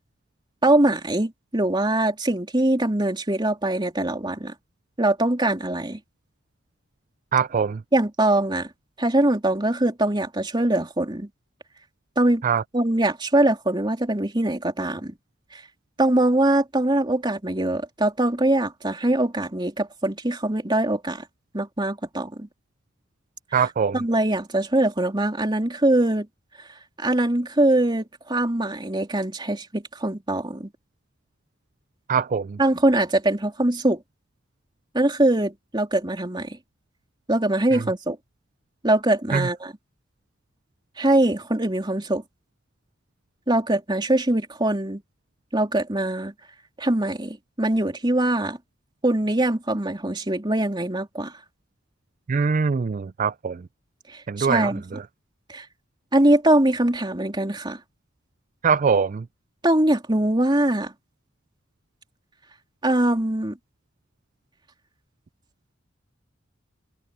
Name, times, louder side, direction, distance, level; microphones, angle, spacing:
voice 1, 0.6-4.5 5.0-6.0 7.9-8.7 9.0-11.3 12.1-12.4 12.7-15.1 15.5-15.6 16.0-21.2 21.5-22.5 23.9-26.3 27.0-30.7 32.6-34.0 34.9-36.6 37.3-38.2 38.8-39.7 41.0-42.2 43.5-45.0 45.5-46.3 46.8-48.6 49.0-51.3 54.1-54.8 55.5-55.6 56.1-57.8 59.6-60.9 62.8-63.6, right 1 dB, 25° right, 3.3 m, -22 dB
voice 2, 7.3-7.8 12.4-12.6 23.5-24.0 32.1-32.6 37.7-37.8 39.3-39.5 52.3-53.6 54.3-55.0 58.6-59.3, right 6 dB, 40° right, 0.4 m, -23 dB
head